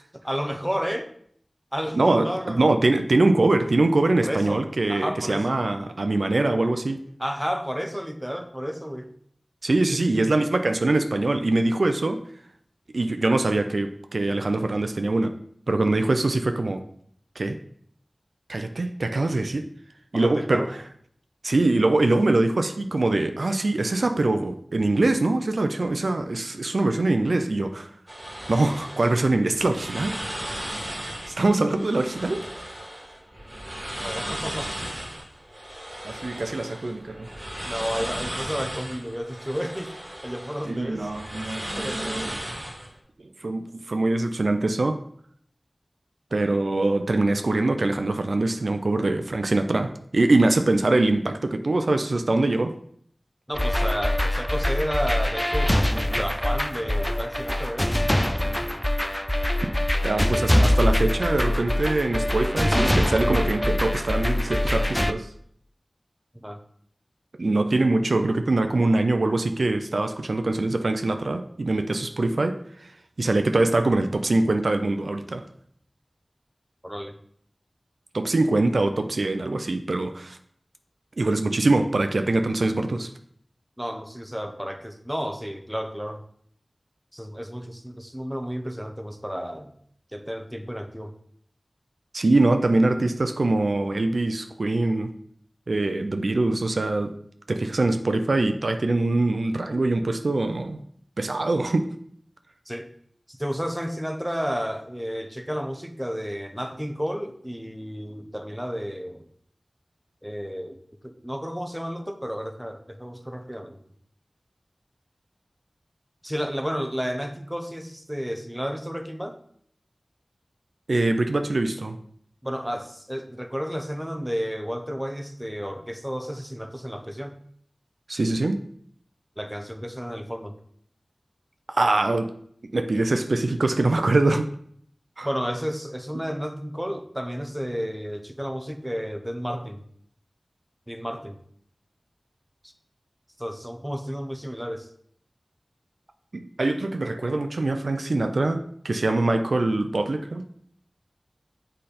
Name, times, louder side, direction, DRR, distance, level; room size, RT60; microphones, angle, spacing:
voice 1, 0.1-1.1 1.7-2.7 4.2-5.6 7.2-9.1 9.9-10.4 20.1-20.7 34.0-34.7 37.6-39.9 40.2-41.1 41.7-42.4 53.5-57.9 66.3-66.6 76.8-77.2 83.8-86.2 87.1-89.7 90.1-91.1 102.7-102.9 103.3-109.3 110.2-110.8 111.0-113.8 116.2-119.4 122.4-127.4 129.4-130.5 135.2-139.8 140.9-141.4 143.4-144.9, equal, 5° right, 6 dB, 0.9 m, -32 dB
voice 2, 1.9-7.0 9.6-12.2 12.9-15.3 15.7-16.8 17.4-17.6 18.5-19.7 20.1-20.8 21.4-27.9 28.5-30.3 31.3-32.4 36.0-37.3 40.6-42.4 43.4-45.0 46.3-52.7 60.0-65.3 67.4-72.9 73.2-75.4 78.1-80.4 81.2-83.1 92.1-95.1 95.7-97.1 97.5-100.8 101.2-101.9 120.9-122.0 128.1-128.6 131.7-132.3 132.7-134.5 135.2-135.3 146.3-150.4, right 2 dB, 85° right, 7 dB, 0.6 m, -23 dB
Heavy Breathing, 28.1-42.9, right 1 dB, 35° right, 2.0 m, -36 dB
sound 1, 53.5-65.1, left 1 dB, 10° left, 0.4 m, -23 dB
7.7 x 5.1 x 4.3 m, 0.64 s
wide cardioid pair, 50°, 0 cm